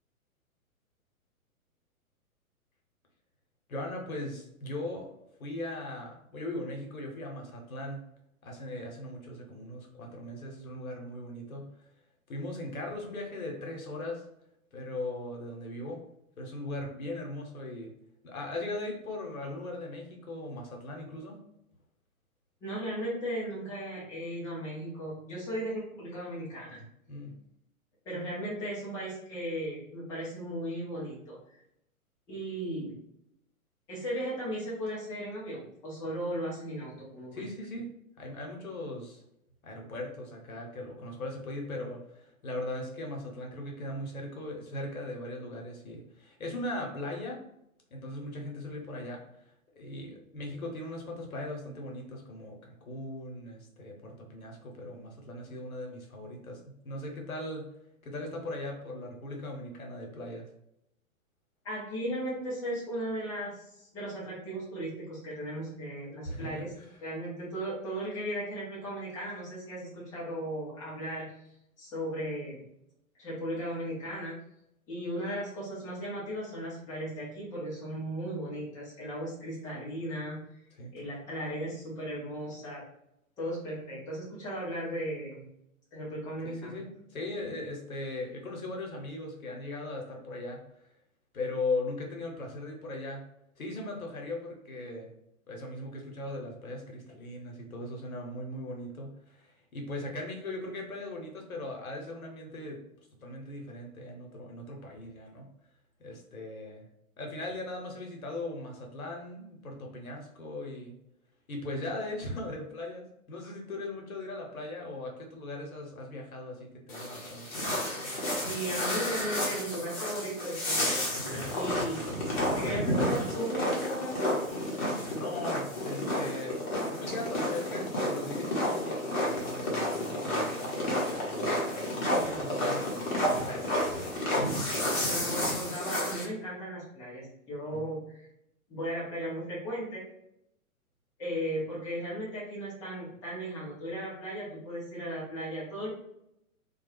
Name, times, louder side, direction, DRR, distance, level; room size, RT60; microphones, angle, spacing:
voice 1, 3.7-5.1 5.4-8.0 8.4-11.7 12.3-14.3 14.7-16.0 16.4-17.9 18.2-21.4 27.1-27.4 37.3-37.9 38.2-39.2 39.6-47.4 47.9-57.7 58.0-60.4 66.2-67.0 80.8-80.9 86.4-90.6 91.3-93.3 93.6-95.1 95.5-102.8 103.2-105.5 106.0-106.9 107.2-110.9 111.5-118.0 121.9-122.0 125.1-126.6 126.9-133.8 137.7-137.8, left 2 dB, 70° left, 0 dB, 0.9 m, -39 dB
voice 2, 22.6-26.8 28.0-31.6 32.3-32.9 33.9-37.4 61.6-66.7 67.0-71.3 71.8-72.6 73.2-74.4 74.9-80.4 80.9-82.8 83.4-85.4 85.9-86.8 118.5-122.1 122.5-124.6 134.9-138.3 138.7-140.0 141.2-145.9, right 1 dB, 10° left, -8 dB, 0.5 m, -36 dB
sound 1, 116.9-136.2, left 1 dB, 35° left, 0.8 m, -31 dB
2.2 x 2.2 x 3.0 m, 0.79 s
figure-of-eight pair, 115°, 43 cm